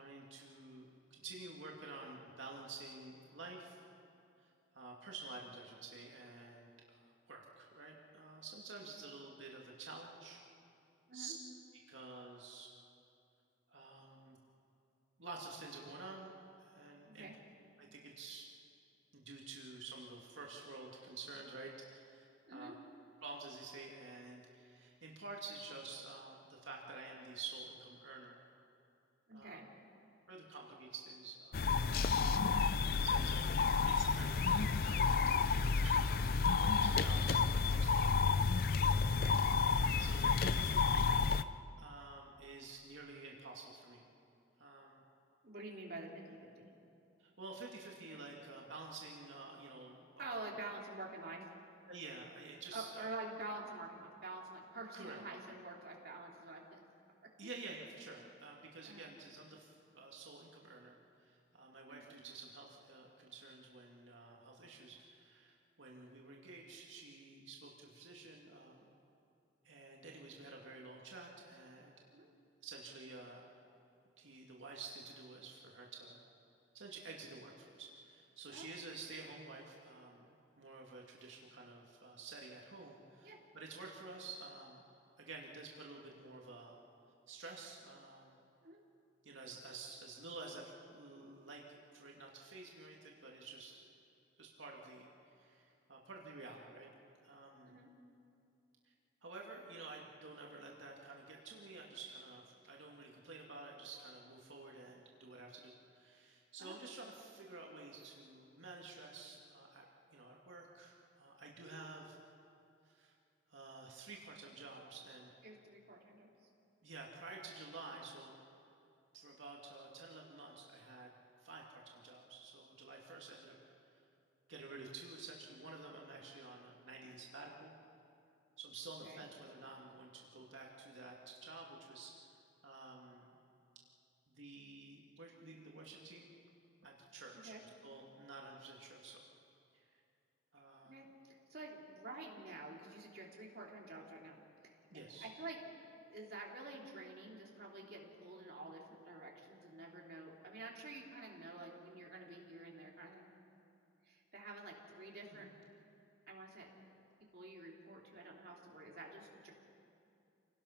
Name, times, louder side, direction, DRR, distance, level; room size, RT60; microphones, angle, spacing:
voice 1, 0.0-3.8 4.4-10.4 11.1-11.3 11.9-12.7 13.7-14.4 15.2-16.3 16.6-17.3 17.8-18.5 19.1-22.7 23.2-28.4 29.3-29.6 30.3-31.8 32.8-38.7 39.0-39.3 40.0-41.2 41.8-44.1 44.6-45.0 47.2-50.4 51.9-53.1 54.9-55.2 57.4-68.9 69.6-71.9 72.6-73.5 74.2-76.2 76.7-84.8 85.2-86.8 87.3-88.4 89.2-93.7 94.4-95.1 95.3-96.9 97.2-97.8 98.8-98.9 99.2-112.2 112.8-113.1 113.5-115.3 116.8-118.4 119.1-121.1 121.4-123.6 124.5-127.7 128.6-132.1 132.6-133.4 134.3-136.3 136.8-137.5 137.8-139.2 139.7-139.8 140.5-141.1 144.9-145.3 155.3-155.5, right 3 dB, 85° right, -1 dB, 2.1 m, -51 dB
voice 2, 29.3-29.6 39.0-39.4 45.4-46.7 50.2-51.4 52.7-56.8 57.4-57.6 58.8-59.1 61.9-62.1 72.1-72.3 78.5-78.7 83.2-83.4 88.6-88.8 97.6-97.9 106.6-106.8 111.7-111.9 115.4-116.3 129.0-129.2 137.3-137.6 140.8-145.8 146.1-153.3 154.0-155.5 156.3-156.7 157.3-159.5, right 2 dB, 55° right, -2 dB, 3.1 m, -49 dB
African Bush, 31.5-41.4, left 5 dB, 50° left, 0.5 m, -31 dB
28.5 x 18.5 x 5.8 m, 2.6 s
head